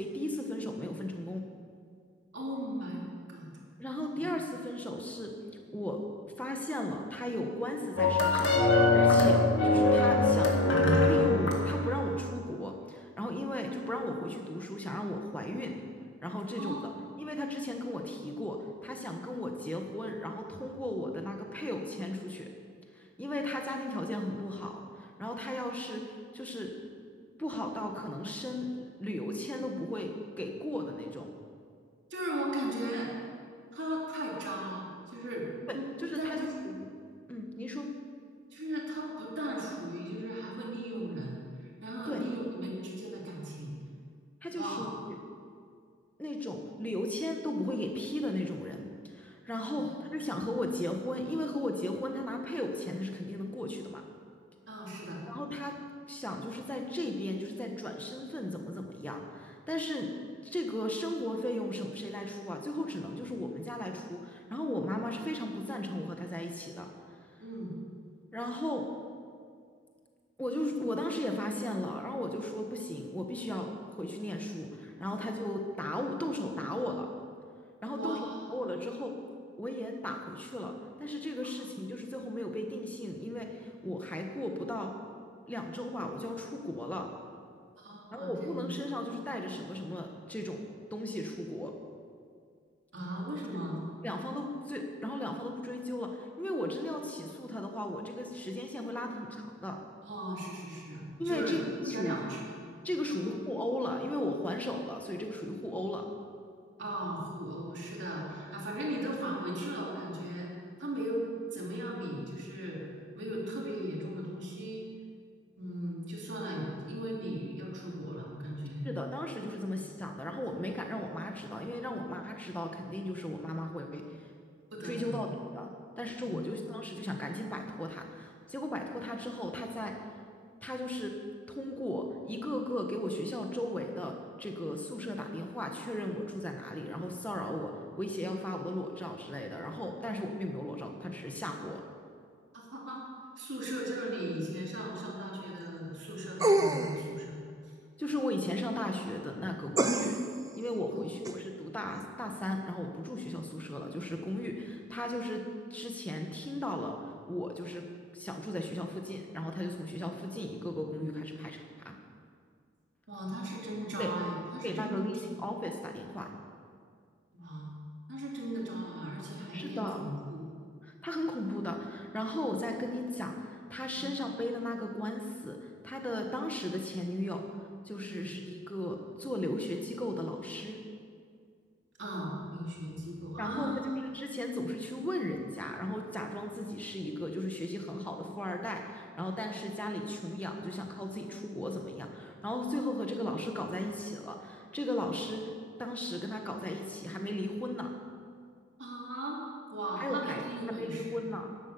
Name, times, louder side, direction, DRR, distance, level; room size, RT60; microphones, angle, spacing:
voice 1, 0.0-1.5 3.8-5.3 5.7-6.0 6.4-10.6 11.0-15.8 16.2-16.9 17.2-22.5 22.9-26.7 27.4-28.7 29.0-31.3 35.7-36.9 37.3-37.9 42.1-42.2 42.6-42.7 44.4-45.2 46.2-54.0 55.3-55.8 56.1-60.1 60.4-66.9 68.3-68.8 70.4-73.7 74.0-77.1 77.8-78.2 78.5-79.1 79.6-80.7 81.0-84.9 85.5-87.1 88.1-90.6 90.9-91.7 94.0-99.8 101.2-102.2 102.8-106.1 118.8-124.0 124.8-125.7 126.0-129.9 130.6-131.2 131.5-141.8 148.0-150.2 150.6-155.4 155.7-157.9 158.1-161.9 164.0-164.1 164.6-166.4 169.5-170.1 170.8-177.5 177.8-180.8 183.4-195.5 195.8-197.9 200.0-201.5, left 1 dB, 10° left, 2 dB, 1.4 m, -36 dB
voice 2, 2.3-3.0 3.3-3.5 4.1-4.3 16.6-16.8 32.1-33.1 33.7-35.5 35.7-35.9 36.1-36.5 38.5-41.4 41.8-43.8 44.5-44.8 49.7-49.8 54.7-55.2 67.4-67.7 75.0-75.3 77.9-78.4 87.8-88.9 92.9-93.8 100.0-101.6 101.8-102.7 103.0-103.2 106.8-110.5 110.8-111.2 111.5-112.8 113.1-114.9 115.6-118.9 119.8-119.9 124.8-125.2 126.2-126.4 142.5-143.0 143.4-147.4 150.9-151.1 163.1-165.3 167.3-167.7 168.1-170.4 174.0-174.1 178.0-178.2 182.0-183.9 198.8-199.4 199.7-201.3, right 1 dB, 65° right, -3 dB, 3.4 m, -37 dB
sound 1, 8.0-12.3, left 2 dB, 70° left, 1.9 m, -24 dB
sound 2, 146.4-147.1 149.8-150.4 151.2-151.3, right 1 dB, 20° right, 0.6 m, -27 dB
12.0 x 11.0 x 7.0 m, 2.1 s
head